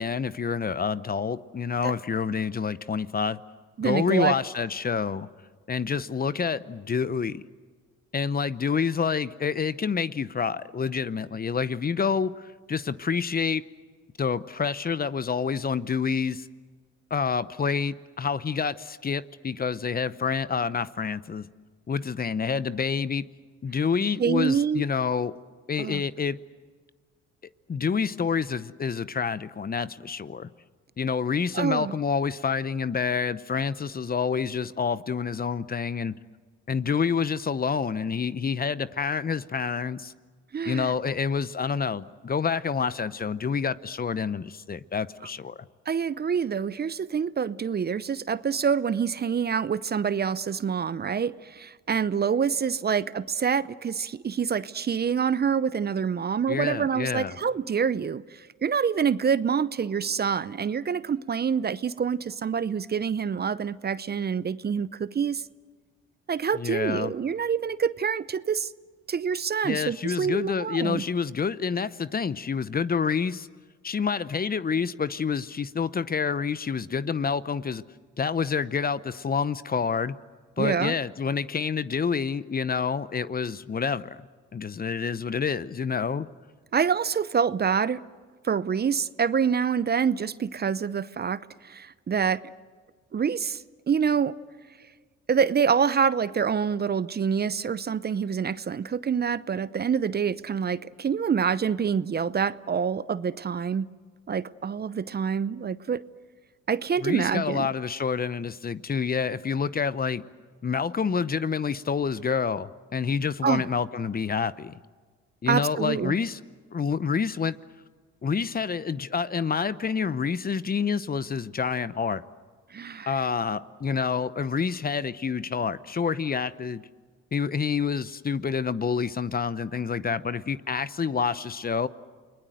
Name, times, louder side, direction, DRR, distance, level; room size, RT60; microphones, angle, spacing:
voice 1, 0.0-3.4 3.8-5.3 5.7-7.4 8.1-13.6 14.2-16.5 17.1-21.5 21.9-23.2 23.6-25.3 25.7-26.4 27.7-30.5 31.0-36.1 36.7-40.1 40.7-45.6 56.5-57.4 66.6-67.1 69.6-73.5 73.8-77.8 78.2-80.2 80.6-84.2 84.5-86.3 107.0-110.2 110.6-114.7 115.4-116.4 116.7-117.5 118.2-122.2 123.1-126.8 127.3-131.9, left 6 dB, 30° left, 17 dB, 0.8 m, -28 dB
voice 2, 3.8-4.3 24.2-24.8 25.8-26.0 31.5-31.9 40.5-40.9 45.9-65.4 66.3-68.7 69.1-71.0 80.6-80.9 86.7-88.0 88.4-92.4 93.1-94.3 95.3-103.9 104.3-106.0 106.7-107.7 113.4-113.6 115.5-116.1 122.7-123.1, right 7 dB, 35° right, 17 dB, 0.7 m, -26 dB
29.0 x 20.0 x 7.8 m, 1.5 s
supercardioid pair, 65°, 29 cm